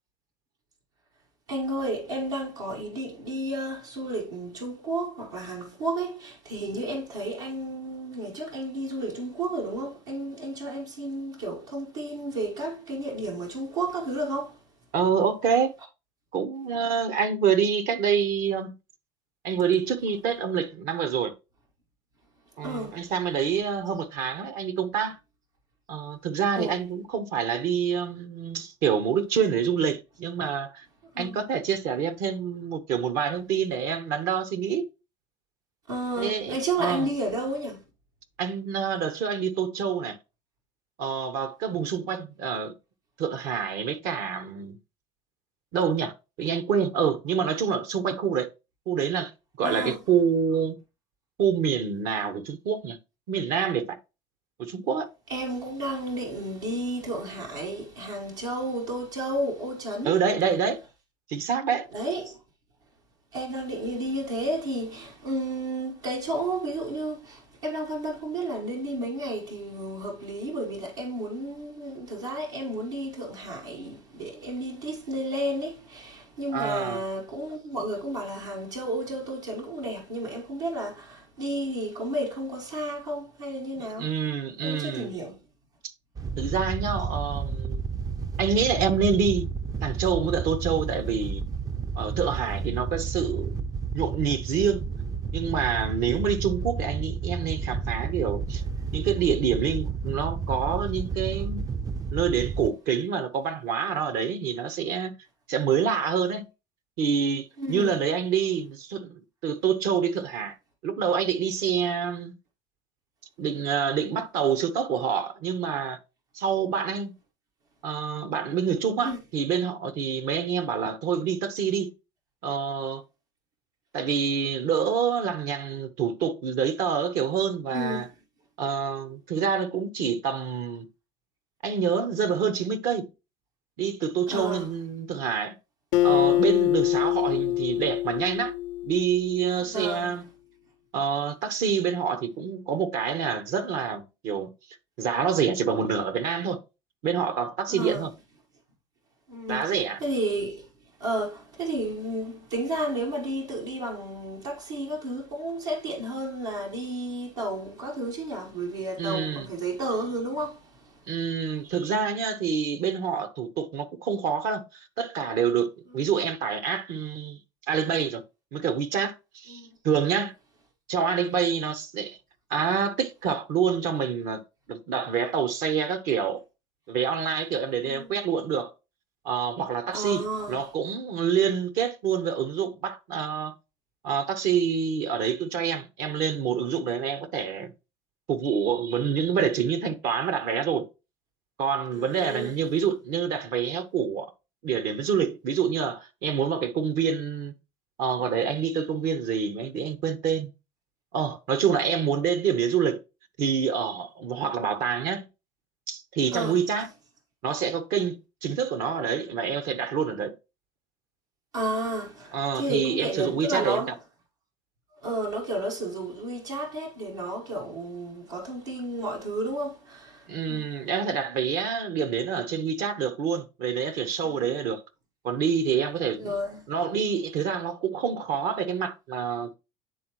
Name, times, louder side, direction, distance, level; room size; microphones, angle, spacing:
voice 1, 1.5-14.6 22.6-23.1 26.5-26.8 31.0-31.4 35.9-37.8 49.6-50.0 55.3-60.3 61.9-62.4 63.3-84.1 84.6-85.4 96.1-96.2 107.6-108.0 119.0-119.2 127.7-128.1 134.3-134.7 139.7-140.2 147.7-148.1 149.3-150.7 151.0-161.0 169.5-169.7 177.9-178.2 179.9-180.6 191.9-192.6 206.3-206.6 211.5-213.9 215.0-220.7 224.2-224.5 226.1-226.7, right 1 dB, 80° right, 1.3 m, -32 dB
voice 2, 14.9-15.7 16.3-18.8 19.4-21.3 22.6-25.2 25.9-30.8 31.2-34.9 36.2-37.1 38.4-40.2 41.0-42.7 43.2-44.8 45.7-46.1 46.4-48.5 48.9-49.3 49.6-50.8 51.4-53.0 53.3-54.0 54.6-55.1 60.0-60.8 61.3-61.9 76.5-77.0 83.8-85.1 86.4-87.8 88.4-89.5 89.8-91.4 92.0-93.5 93.9-94.8 95.3-98.6 98.9-101.6 102.1-105.2 105.5-106.5 107.0-110.6 110.8-112.3 113.4-116.0 116.3-117.1 117.8-121.9 122.4-123.0 123.9-128.1 128.6-130.9 131.6-133.1 133.8-135.5 136.0-138.5 138.8-140.2 140.9-144.5 145.0-146.6 147.0-148.1 149.5-150.0 159.0-159.5 161.1-167.4 167.7-168.2 168.5-170.3 170.9-172.2 172.5-174.4 174.7-176.4 176.9-178.7 179.2-183.5 184.0-187.7 188.3-190.9 191.6-194.3 194.6-197.5 198.0-200.5 201.1-203.0 203.4-205.3 205.9-206.9 207.4-210.3 212.3-213.8 220.3-224.8 225.2-226.3 226.7-229.5, right 7 dB, 65° right, 0.9 m, -27 dB
Wind / Boat Water vehicle, 86.2-102.7, right 5 dB, 20° right, 0.4 m, -31 dB
Acoustic guitar, 135.9-139.4, left 16 dB, 80° left, 0.4 m, -24 dB
9.5 x 3.6 x 3.0 m
hypercardioid pair, 75°, 16 cm